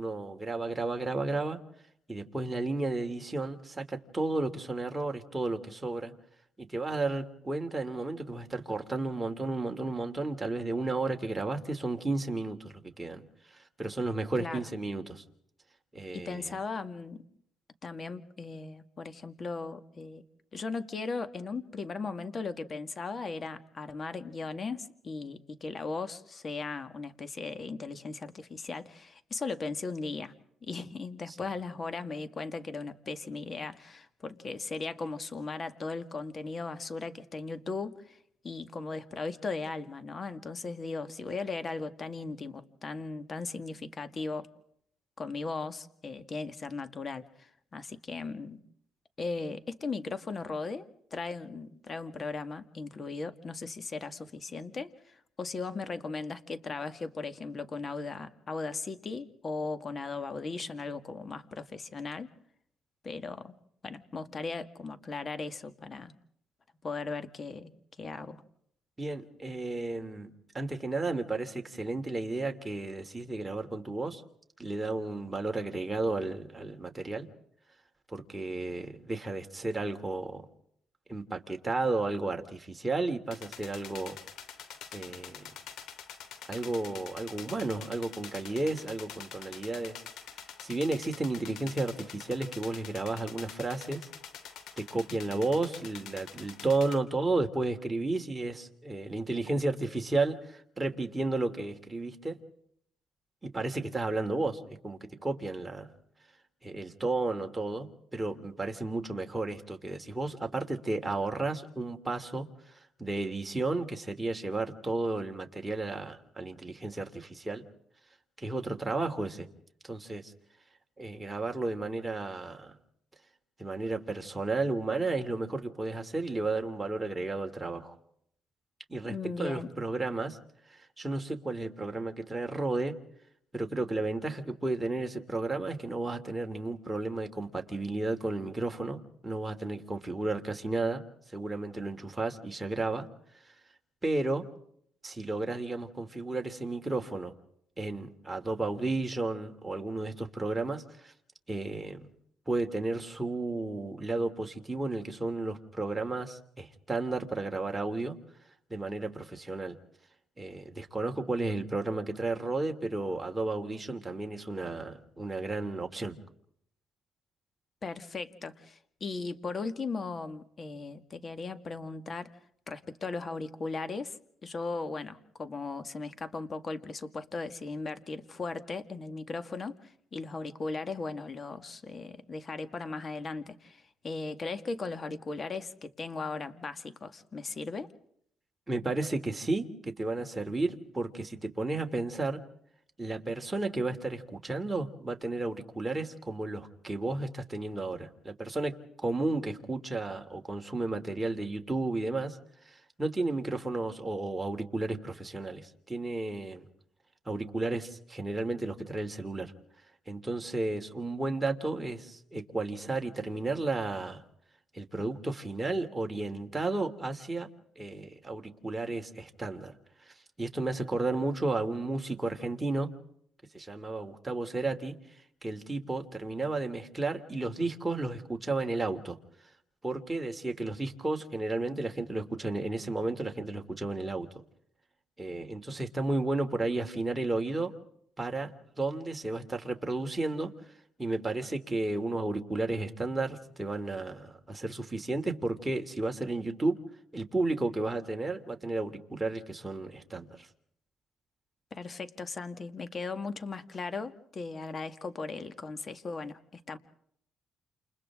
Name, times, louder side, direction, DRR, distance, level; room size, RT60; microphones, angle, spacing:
voice 1, 0.0-1.6 2.1-6.1 6.6-13.2 13.8-15.2 15.9-16.5 69.0-74.2 74.6-77.3 78.1-80.4 81.1-84.2 84.9-85.5 86.5-90.0 90.6-94.1 94.8-102.4 103.4-105.9 106.6-112.5 113.0-117.6 118.4-119.5 119.8-120.3 121.0-122.7 123.6-127.9 128.9-130.4 130.7-132.9 133.5-141.0 141.3-143.1 144.0-144.4 145.0-147.3 147.8-151.1 151.5-152.1 152.5-158.2 158.7-159.8 160.4-166.2 188.7-192.4 193.0-202.4 202.7-206.6 207.3-209.5 210.1-214.2 214.7-217.5 217.8-219.7 220.4-222.9 223.5-225.0 225.4-229.2 229.8-234.4 235.2-237.7 238.2-238.5 238.8-240.5 241.0-246.8 247.1-250.5, right 2 dB, 15° right, 4 dB, 3.0 m, -33 dB
voice 2, 16.1-17.2 17.8-20.2 20.5-30.3 30.6-38.2 38.4-44.5 45.2-48.6 49.2-50.8 51.1-62.3 63.0-63.5 63.8-66.1 66.8-67.7 68.0-68.4 129.0-129.7 167.8-172.3 172.7-187.9 251.7-256.8, left 4 dB, 40° left, 10 dB, 2.0 m, -37 dB
sound 1, 83.3-97.0, left 8 dB, 85° left, 2.7 m, -46 dB
29.5 x 29.0 x 3.8 m, 0.68 s
cardioid pair, 90°, 0 cm